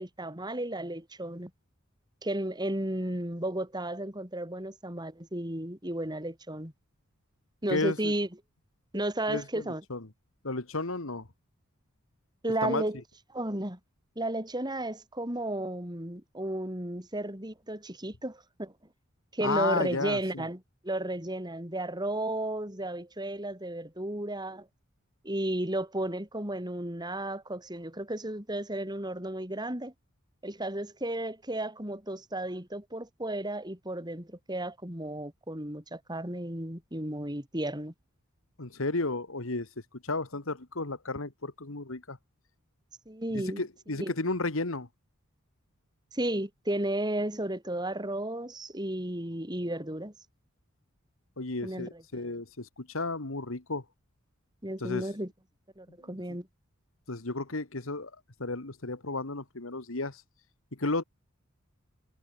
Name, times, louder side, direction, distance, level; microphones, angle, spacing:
voice 1, 0.0-1.5 2.2-6.7 7.6-8.3 8.9-9.8 12.4-13.0 13.3-13.8 14.2-18.7 19.3-24.7 25.2-29.9 30.4-37.9 43.1-43.6 44.0-44.1 46.1-50.1 51.6-52.0 54.6-55.3 55.8-56.5, right 1 dB, 20° right, 5.3 m, -33 dB
voice 2, 7.7-8.1 9.3-9.6 9.9-10.1 10.4-11.3 12.6-12.8 19.4-20.4 38.6-39.7 40.0-42.2 43.3-44.9 51.4-53.8 54.8-55.1 56.3-56.4 57.1-58.1 58.4-60.2 60.7-61.0, left 3 dB, 70° left, 1.9 m, -33 dB
head